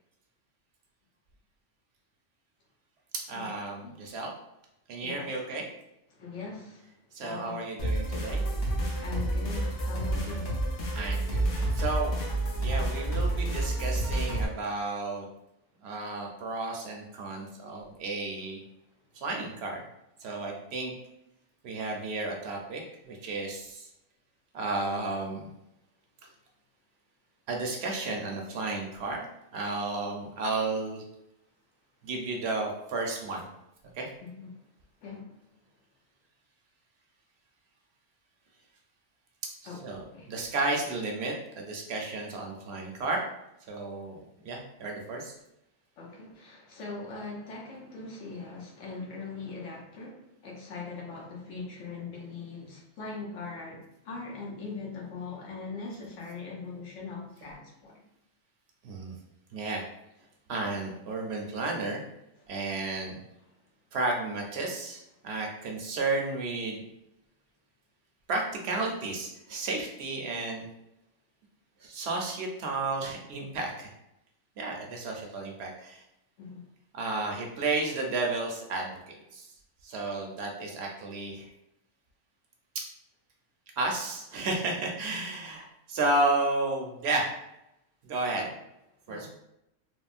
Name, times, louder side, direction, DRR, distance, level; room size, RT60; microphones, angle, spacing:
voice 1, 3.3-4.3 4.9-5.7 7.1-8.4 11.0-12.1 12.6-15.3 15.8-18.6 19.1-19.8 20.2-20.9 21.6-23.9 24.5-25.5 27.5-29.2 29.5-31.0 32.0-33.5 33.9-34.1 39.6-43.2 43.7-45.3 58.8-59.2 59.5-59.9 60.5-62.0 62.5-63.2 63.9-66.8 68.3-70.7 71.8-73.9 74.6-76.0 76.9-79.5 79.8-81.5 83.8-87.3 88.0-88.5 89.1-89.3, right 2 dB, 65° right, 1 dB, 0.8 m, -32 dB
voice 2, 6.1-6.8 7.2-7.6 9.0-10.6 34.2-34.5 35.0-35.3 39.6-39.8 40.1-40.3 46.0-58.0 76.4-76.6 88.3-88.5 89.1-89.3, left 4 dB, 90° left, -2 dB, 1.1 m, -41 dB
sound 1, 7.8-14.5, right 1 dB, 60° left, 0.9 m, -29 dB
3.5 x 2.0 x 2.4 m, 0.86 s
omnidirectional pair, 1.2 m